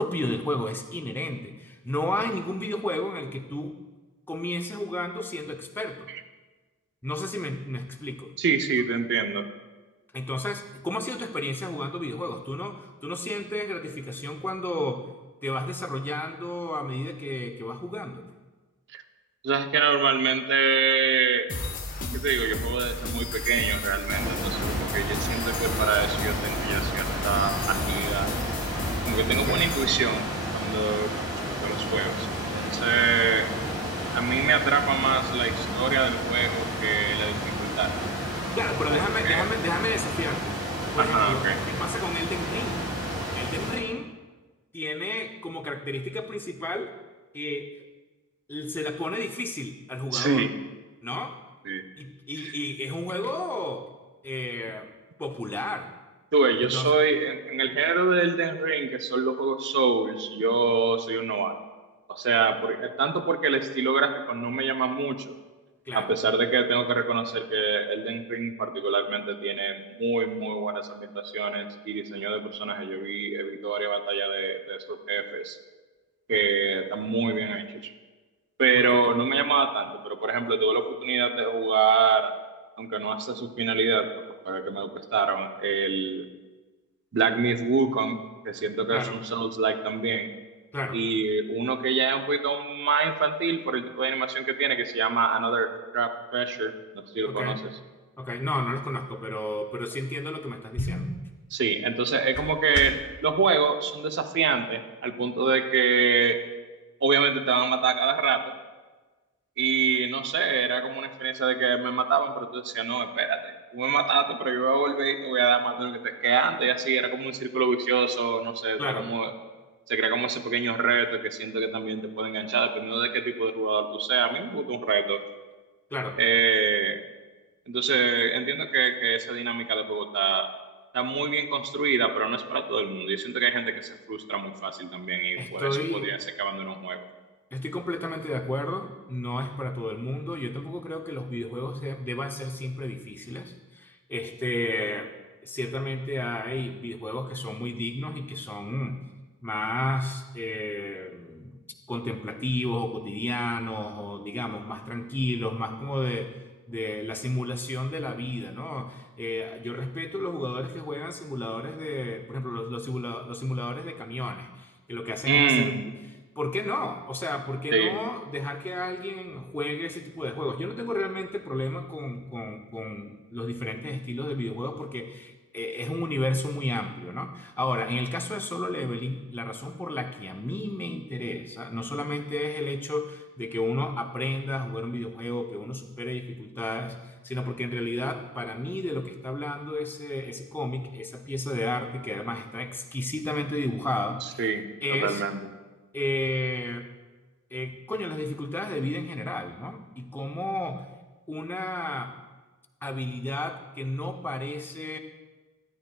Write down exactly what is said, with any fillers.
del juego, es inherente. No hay ningún videojuego en el que tú comiences jugando siendo experto. No sé si me, me explico. Sí, sí, te entiendo. Entonces, ¿cómo ha sido tu experiencia jugando videojuegos? ¿Tú no, tú no sientes gratificación cuando te vas desarrollando a medida que, que vas jugando? O sea, es que normalmente, ¿qué te digo? Yo juego desde muy pequeño realmente, entonces porque yo siento que para eso yo tengo ya cierta agilidad. Como que tengo buena intuición cuando de los juegos. Entonces, a mí me atrapa más la historia del juego que la dificultad. Claro, pero déjame, déjame, déjame desafiarte. Por ejemplo, okay. ¿Qué pasa con Elden Ring? Elden Ring tiene como característica principal que se la pone difícil al jugador, sí. ¿no? Sí. Y, y, y es un juego eh, popular. Tú ves, yo Entonces, soy, en, en el género de Elden Ring, que son los juegos Souls, yo soy un novato. O sea, por, tanto porque el estilo gráfico no me llama mucho. Claro. A pesar de que tengo que reconocer que Elden Ring particularmente tiene muy, muy buenas ambientaciones y diseño de personajes. Yo vi, he visto varias batallas de, de esos jefes que están muy bien hechos. Pero no me llamaba tanto. Pero, por ejemplo, tuve la oportunidad de jugar, aunque no hasta su finalidad, para que me lo prestaron, el Black Myth Wukong, que siento que claro. es un Souls-like también. Claro. Y uno que ya es un poquito más infantil por el tipo de animación que tiene, que se llama Another Trap Treasure. No sé si lo okay. conoces. Ok, no, no los conozco, pero, pero sí entiendo lo que me estás diciendo. Sí, entonces es como que los juegos son desafiantes al punto de que obviamente te van a matar cada rato. Y no sé, era como una experiencia de que me mataban, pero tú decías, no, espérate, tú me mataste, pero yo voy a volver y te voy a dar más de lo que te queda antes. Y así era como un círculo vicioso, no sé, claro. como... se crea como ese pequeño reto que siento que también te puede enganchar dependiendo de qué tipo de jugador tú seas. A mí me gusta un reto. Claro. Eh, entonces entiendo que, que esa dinámica de juego está, está muy bien construida, pero no es para todo el mundo. Yo siento que hay gente que se frustra muy fácil también y Estoy... por eso podría ser que abandone un juego. Estoy completamente de acuerdo. No es para todo el mundo. Yo tampoco creo que los videojuegos deban ser siempre difíciles. Este, ciertamente hay videojuegos que son muy dignos y que son más eh, contemplativos o cotidianos o digamos más tranquilos, más como de, de la simulación de la vida, ¿no? Eh, yo respeto a los jugadores que juegan simuladores de, por ejemplo, los, los, simula, los simuladores de camiones, que lo que hacen mm. es hacer, ¿por qué no? O sea, ¿por qué sí. no dejar que alguien juegue ese tipo de juegos? Yo no tengo realmente problema con, con, con los diferentes estilos de videojuegos porque es un universo muy amplio, ¿no? Ahora, en el caso de Solo Leveling, la razón por la que a mí me interesa no solamente es el hecho de que uno aprenda a jugar un videojuego, que uno supere dificultades, sino porque en realidad para mí de lo que está hablando ese, ese cómic, esa pieza de arte que además está exquisitamente dibujada, sí, es, totalmente. Eh, eh, coño, las dificultades de vida en general, ¿no? Y cómo una habilidad que no parece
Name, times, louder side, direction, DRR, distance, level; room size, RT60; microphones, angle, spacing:
voice 1, 0.0-3.8 4.3-6.1 7.0-8.3 8.8-8.9 10.1-15.0 15.4-18.3 29.5-29.7 38.6-40.6 40.9-42.9 43.3-44.1 44.7-46.9 47.3-47.9 48.5-50.5 51.0-51.4 52.0-53.8 54.2-54.9 55.2-55.9 56.6-56.9 65.9-66.1 78.7-79.0 88.9-89.2 90.7-91.0 97.3-97.6 98.2-101.1 118.8-119.1 125.9-126.2 135.4-136.1 137.5-145.1 145.4-149.0 149.4-151.6 151.9-156.3 156.7-165.9 166.4-194.5 194.8-195.2 195.9-196.9 197.5-200.9 201.3-202.1 202.8-205.0, left 1 dB, 10° left, 5 dB, 0.5 m, -32 dB
voice 2, 8.4-9.4 18.9-19.0 19.4-21.5 22.1-28.3 29.1-30.3 30.5-31.3 31.6-33.5 34.1-37.9 38.9-39.5 41.0-41.6 50.1-50.5 51.7-51.8 52.4-52.5 56.3-61.5 62.1-65.3 65.9-75.6 76.3-77.9 78.6-82.3 82.8-84.1 84.4-86.2 87.1-88.2 88.4-90.3 90.9-96.7 97.1-97.6 101.5-106.4 107.0-108.4 109.6-119.3 119.9-125.2 126.2-127.0 127.7-130.5 130.9-137.0 165.3-165.8 167.7-168.0 194.4-195.4, right 5 dB, 55° right, 9 dB, 0.6 m, -25 dB
sound 1, 21.5-29.8, left 2 dB, 40° left, 1.2 m, -33 dB
sound 2, 24.1-43.8, equal, 20° right, 3.0 m, -31 dB
sound 3, 100.6-103.2, left 2 dB, 75° left, 1.1 m, -34 dB
13.5 x 12.5 x 2.2 m, 1.3 s
head